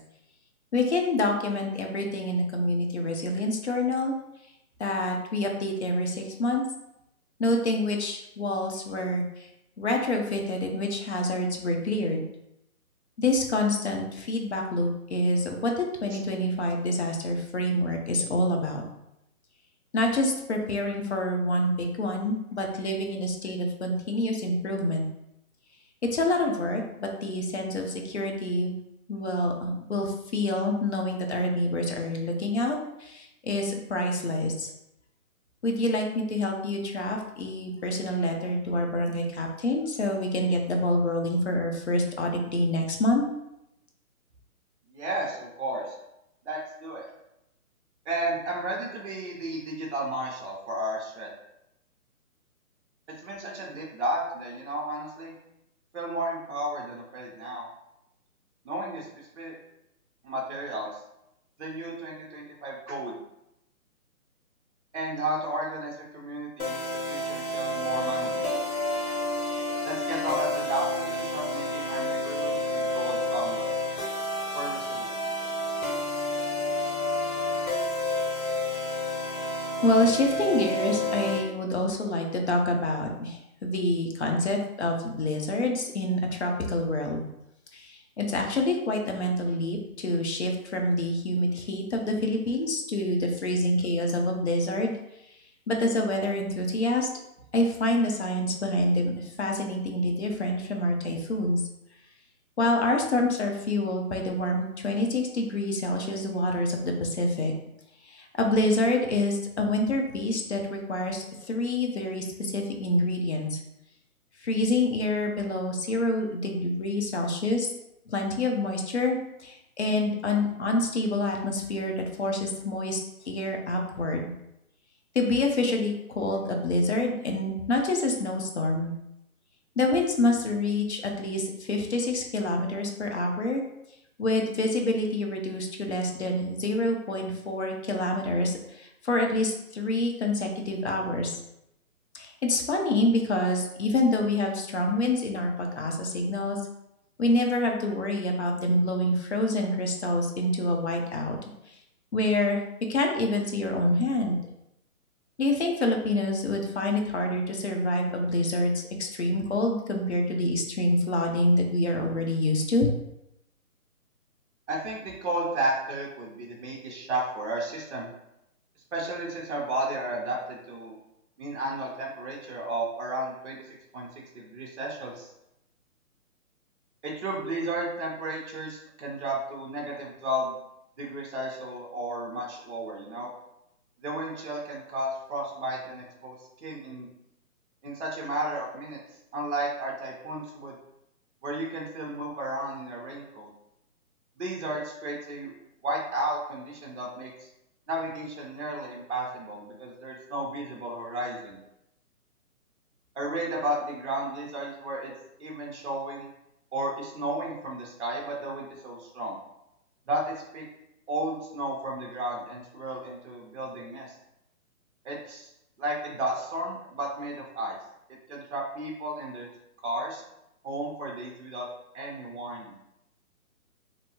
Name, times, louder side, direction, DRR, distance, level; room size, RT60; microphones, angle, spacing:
voice 1, 0.7-4.1 4.8-6.6 7.4-9.5 9.8-12.2 13.2-18.8 19.9-25.1 26.1-28.7 29.1-34.7 35.6-43.3 79.8-87.3 87.7-94.9 95.7-97.1 97.5-101.6 102.6-107.5 108.1-113.6 114.4-117.7 118.1-123.0 123.3-124.3 125.1-128.9 129.8-133.6 134.2-141.4 142.1-146.6 147.2-151.4 152.1-152.6 152.9-154.4 155.4-162.9, left 1 dB, 50° left, 2 dB, 0.5 m, -27 dB
voice 2, 44.9-46.0 46.5-47.1 48.1-51.3 53.1-55.3 55.9-57.7 58.6-59.6 60.2-61.0 61.6-63.2 64.9-68.7 69.8-73.8 74.5-75.2 164.7-168.1 168.9-171.0 171.4-173.6 173.9-175.3 177.0-180.6 181.0-183.3 184.0-186.4 186.6-187.1 187.8-189.0 189.3-190.8 191.4-193.5 194.4-195.5 195.8-197.3 197.9-201.6 203.2-205.1 205.4-206.3 206.7-209.4 210.1-210.7 211.1-214.2 215.0-215.5 215.8-217.8 218.1-219.5 219.8-220.2 220.6-221.7 221.9-222.8, right 1 dB, 50° right, -2 dB, 0.7 m, -33 dB
sound 1, 66.6-81.4, left 1 dB, 70° left, 0.9 m, -30 dB
2.7 x 2.2 x 2.8 m, 0.84 s
hypercardioid pair, 160°, 44 cm